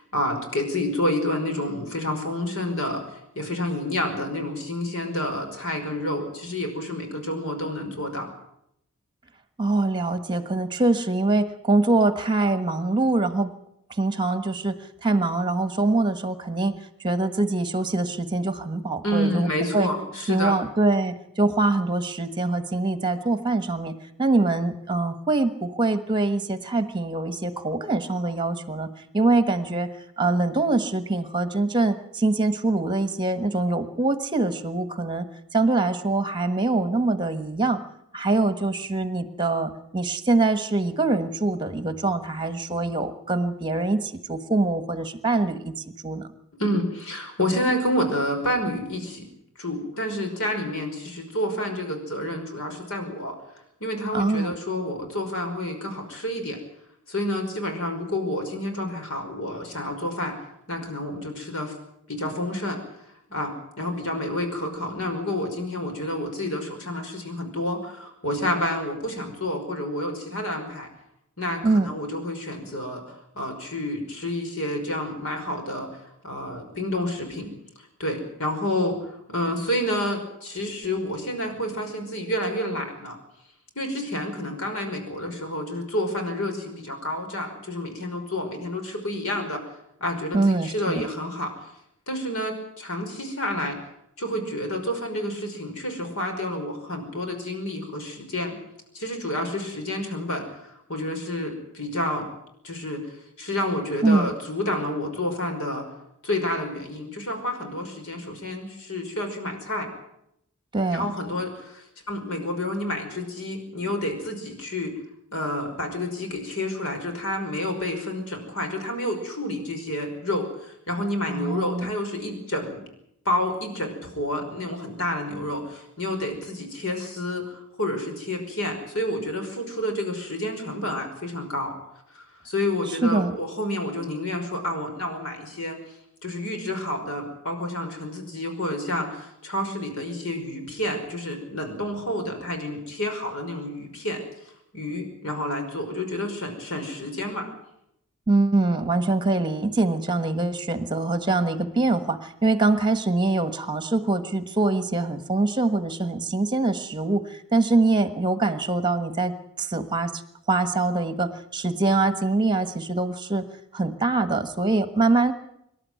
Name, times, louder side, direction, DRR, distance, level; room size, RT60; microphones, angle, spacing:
voice 1, 0.0-8.3 19.0-20.6 46.6-49.3 49.6-53.4 53.8-56.6 57.1-60.3 60.7-61.7 62.1-62.8 63.3-70.9 71.4-77.5 78.0-83.2 83.8-89.6 90.0-91.5 92.1-93.8 94.2-98.6 98.9-102.3 102.6-105.9 106.2-109.9 110.9-115.0 115.3-122.8 123.3-131.7 132.1-135.8 136.2-144.2 144.7-147.5, left 1 dB, 70° left, 4 dB, 5.5 m, -29 dB
voice 2, 9.6-13.5 13.9-14.7 15.0-16.7 17.0-19.9 20.3-28.9 29.1-29.9 30.2-35.3 35.5-37.8 38.1-45.7 46.0-46.3 54.1-54.5 71.6-71.9 90.3-91.0 104.0-104.3 110.7-111.1 121.3-122.0 133.0-133.3 148.3-160.1 160.5-163.4 163.7-165.3, right 2 dB, 20° right, 10 dB, 1.4 m, -24 dB
25.5 x 12.0 x 9.4 m, 0.78 s
head